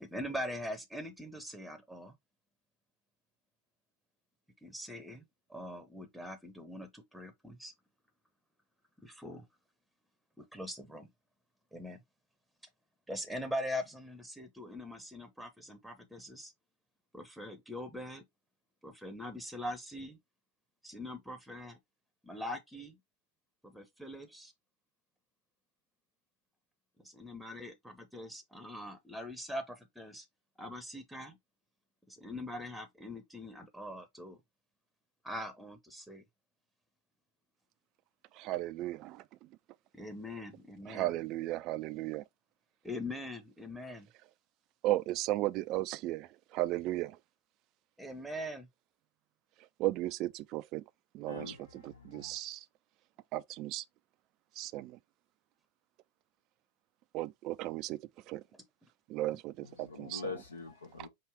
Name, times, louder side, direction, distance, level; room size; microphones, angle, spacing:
voice 1, 0.0-2.1 4.6-5.2 5.5-7.7 9.0-9.5 10.4-11.1 11.7-12.0 13.1-16.5 17.1-18.2 18.8-20.2 20.8-21.8 22.2-23.0 23.6-24.5 27.0-30.3 30.6-31.4 32.1-34.4 35.2-36.2 39.9-41.1 42.8-44.1 48.0-48.7 58.5-58.6, left 1 dB, ahead, 0.8 m, -42 dB
voice 2, 38.4-39.2 40.9-42.2 44.8-47.2 49.8-50.8 51.1-51.5 51.8-52.6 53.3-53.8 54.6-55.0 57.1-58.0 58.3-58.4 59.1-60.2, right 16 dB, 40° right, 0.3 m, -35 dB
voice 3, 51.3-52.4 59.6-61.1, left 4 dB, 75° left, 0.8 m, -44 dB
4.7 x 2.8 x 3.3 m
figure-of-eight pair, 90°, 0 cm